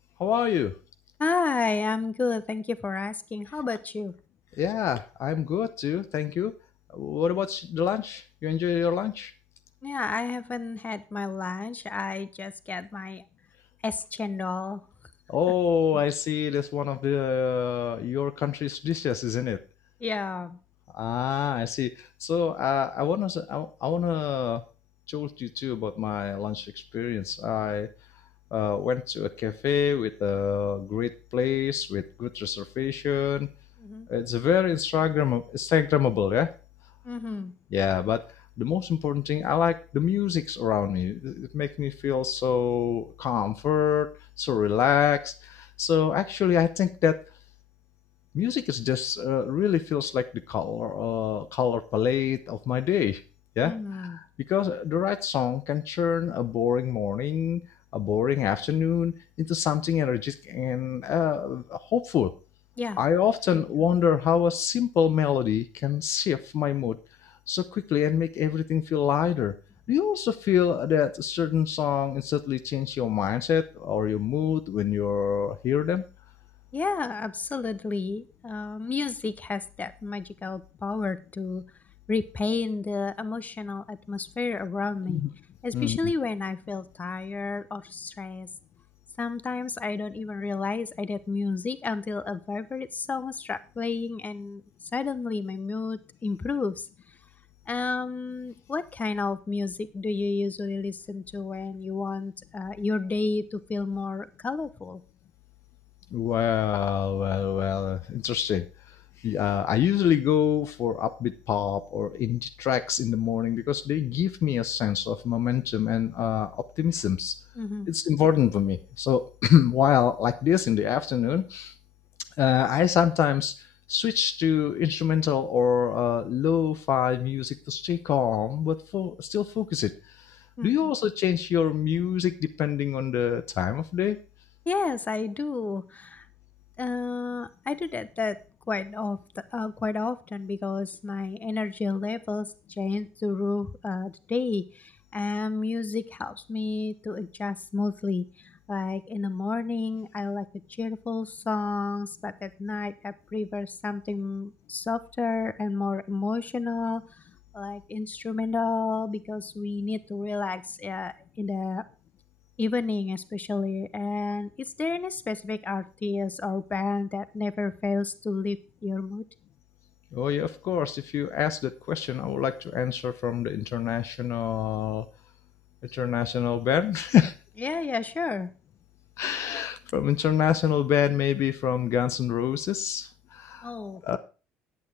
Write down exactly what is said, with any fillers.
How are you? Hi, I'm good. Thank you for asking. How about you? Yeah, I'm good too. Thank you. What about the lunch? You enjoy your lunch? Yeah, I haven't had my lunch. I just get my es cendol. Oh, I see. That's one of the uh, your country's dishes, isn't it? Yeah. Ah, I see. So uh, I wanna s- I, I wanna told you too about my lunch experience. I uh, went to a cafe with a great place with good reservation. Mm-hmm. It's very Instagram Instagrammable, yeah. Mm-hmm. Yeah, but the most important thing, I like the music around me. It it makes me feel so comfort, so relaxed. So actually, I think that music is just uh, really feels like the color uh, color palette of my day. Yeah, Mm-hmm. because the right song can turn a boring morning, a boring afternoon into something energetic and uh, hopeful. Yeah. I often wonder how a simple melody can shift my mood so quickly and make everything feel lighter. Do you also feel that a certain song instantly change your mindset or your mood when you hear them? Yeah, absolutely. Uh, music has that magical power to repaint the emotional atmosphere around me, especially when I feel tired or stressed. Sometimes I don't even realize I did music until a favorite song starts playing and suddenly my mood improves. Um, what kind of music do you usually listen to when you want uh, your day to feel more colorful? Well, well, well, interesting. Yeah, I usually go for upbeat pop or indie tracks in the morning because they give me a sense of momentum and uh, optimism. Mm-hmm. It's important for me. So while like this in the afternoon, uh, I sometimes switch to instrumental or uh, lo-fi music to stay calm but fo- still focus it. Do you Mm-hmm. also change your music depending on the time of day? Yes, I do. Uh, I do that that quite often, uh, quite often because my energy levels change through uh, the day, and music helps me to adjust smoothly. Like in the morning, I like the cheerful songs, but at night, I prefer something softer and more emotional, like instrumental, because we need to relax uh, in the evening especially. And is there any specific artist or band that never fails to lift your mood? Oh yeah, of course. If you ask that question, I would like to answer from the international international band. Yeah, yeah, sure. From international band, maybe from Guns N' Roses. Oh,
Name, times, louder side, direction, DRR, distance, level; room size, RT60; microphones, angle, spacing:
voice 1, 0.2-0.7 4.6-6.5 6.9-9.3 15.3-19.6 20.9-24.6 25.1-27.9 28.5-33.5 34.1-36.5 37.7-38.2 38.6-44.1 44.4-47.2 48.3-53.2 53.6-57.7 57.9-62.3 63.0-67.0 67.2-69.5 69.9-76.0 85.1-85.3 85.7-86.0 106.1-108.7 109.2-117.4 117.9-121.7 122.4-134.2 170.1-175.1 175.8-177.3 179.2-183.7 184.0-184.2, left 9 dB, 55° left, 12 dB, 0.7 m, -26 dB
voice 2, 1.2-4.1 9.8-13.2 13.8-14.8 20.0-20.6 33.8-34.1 37.0-37.5 53.6-54.2 62.8-63.0 63.5-63.6 76.7-81.6 82.1-85.2 85.6-88.5 89.2-94.6 94.9-96.9 97.7-105.0 117.6-117.9 130.6-130.9 134.7-136.2 136.8-138.4 138.7-139.2 139.5-142.5 142.8-148.2 148.7-150.5 150.8-157.0 157.5-161.8 162.6-168.6 168.8-169.2 177.6-178.5 183.6-184.2, left 4 dB, 30° left, 15 dB, 0.9 m, -31 dB
9.6 x 8.6 x 4.7 m, 0.34 s
hypercardioid pair, 65°, 6 cm